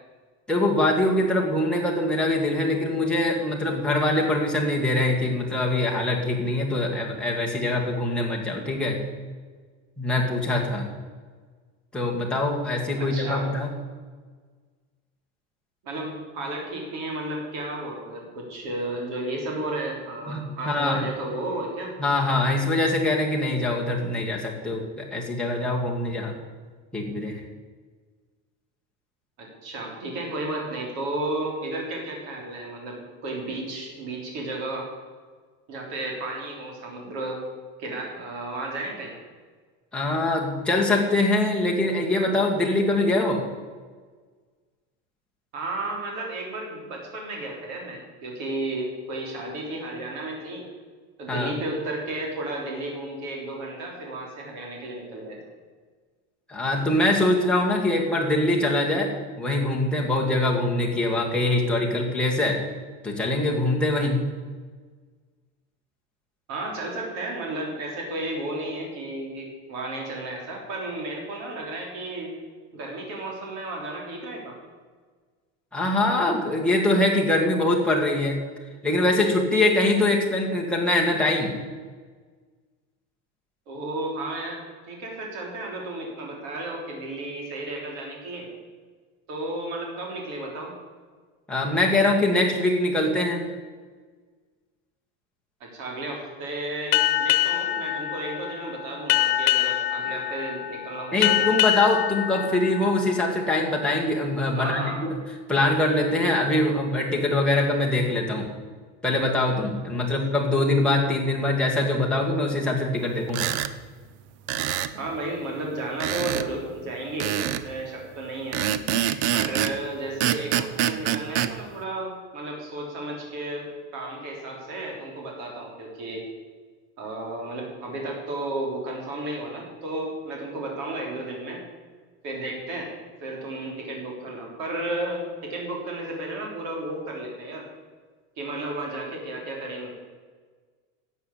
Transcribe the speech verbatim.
देखो, वादियों की तरफ घूमने का तो मेरा भी दिल है, लेकिन मुझे मतलब घर वाले परमिशन नहीं दे रहे हैं कि मतलब अभी हालत ठीक नहीं है, तो ऐ- ऐ- वैसी जगह पे घूमने मत जाओ, ठीक है। मैं पूछा था, तो बताओ ऐसी कोई जगह अच्छा, बताओ। मतलब हालत ठीक नहीं है मतलब क्या हुआ? मतलब कुछ अ, जो ये सब हो रहा है, अ, आतंकवादियों हाँ, का वो हुआ क्या? हाँ, हाँ, इस वजह से कह रहे हैं कि नहीं जाओ, उधर नहीं जा सकते हो, ऐसी जगह जाओ घूमने जहाँ ठीक भी रहे। अच्छा ठीक है, कोई बात नहीं। तो इधर क्या क्या ख्याल है? मतलब कोई बीच बीच की जगह जहाँ पे पानी हो, समुद्र किनार, वहां जाए कहीं? आ, चल सकते हैं, लेकिन ये बताओ, दिल्ली कभी गए हो? हाँ मतलब एक बार बचपन में गया था यार मैं, क्योंकि कोई शादी थी हरियाणा में थी। तो दिल्ली हाँ। पे उतर के थोड़ा दिल्ली घूम के एक दो घंटा, फिर वहां से हरियाणा के लिए निकल गए थे। आ, तो मैं सोच रहा हूँ ना कि एक बार दिल्ली चला जाए, वहीं घूमते हैं, बहुत जगह घूमने की है, वहाँ कई हिस्टोरिकल प्लेस है, तो चलेंगे घूमते हैं वहीं। हाँ चल सकते हैं, मतलब ऐसे कोई वो नहीं है कि वहां नहीं चलना है ऐसा, पर मेरे को ना लग रहा है कि गर्मी के मौसम में वहां जाना ठीक रहेगा। हाँ, हाँ, ये तो है कि गर्मी बहुत पड़ रही है, लेकिन वैसे छुट्टी है, कहीं तो एक्सपेंड करना है ना टाइम। तो हाँ यार, ठीक है फिर चलते हैं। अगर तुम इतना बता रहे हो कि दिल्ली सही रहेगा जाने के लिए, तो मतलब कब निकले बताओ। आ, मैं कह रहा हूँ कि नेक्स्ट वीक निकलते हैं। अच्छा, अगले हफ्ते देखता हूँ, मैं तुमको एक दो दिन में बता दूंगा कि अगर अगले हफ्ते निकलना नहीं, होगा तो। तुम बताओ तुम कब फ्री हो, उस हिसाब से टाइम बताएंगे, अ, बना हाँ लेंगे, प्लान कर लेते हैं। अभी टिकट वगैरह का मैं देख लेता हूँ। पहले बताओ तुम, मतलब कब, दो दिन बाद, तीन दिन बाद, जैसा जो बताओगे मैं उस हिसाब से टिकट देखूंगा। हाँ भाई, मतलब जाना तो जरूर जाएंगे ही, इसमें शक तो नहीं है। पर जैसे एक हफ्ते में निकलना है तो मैं थोड़ा मतलब सोच समझ के काम के हिसाब से तुमको बताता हूँ, क्योंकि अ, मतलब अभी तक तो वो कंफर्म नहीं हुआ ना, तो मैं तुमको बताऊंगा एक दो दिन में। फिर देखते हैं, फिर तुम टिकट बुक करना। पर टिकट बुक करने से पहले ना पूरा वो कर लेते हैं यार, कि मतलब वहाँ जाके क्या क्या करेंगे।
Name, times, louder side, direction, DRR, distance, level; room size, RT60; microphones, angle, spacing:
voice 1, 0.5-9.0 10.0-10.8 11.9-13.7 20.3-21.0 22.0-26.3 26.9-27.4 39.9-43.4 51.3-51.5 56.5-62.6 63.0-64.2 75.7-78.4 78.8-81.6 91.5-93.4 101.1-105.1 105.5-108.5 109.0-113.5, left 2 dB, 5° left, -3 dB, 1.9 m, -23 dB
voice 2, 13.0-13.5 15.8-21.9 29.4-34.9 35.7-37.4 37.8-39.1 45.5-50.7 51.2-55.4 66.5-72.3 72.7-74.5 83.7-88.5 89.3-90.7 95.6-101.6 104.5-105.0 110.1-110.2 114.9-118.6 119.3-126.2 127.0-131.6 132.2-132.9 133.2-137.7 138.4-140.0, right 2 dB, 50° right, -1 dB, 3.7 m, -33 dB
Boat Water vehicle, 96.9-104.0, left 13 dB, 85° left, 1.1 m, -25 dB
sound 1, 113.3-113.7 114.5-115.0 116.0-116.5 117.2-117.7 118.5-119.8 120.2-121.5, right 11 dB, 85° right, 0.9 m, -25 dB
12.0 x 8.2 x 8.6 m, 1.5 s
cardioid pair, 175°, 34 cm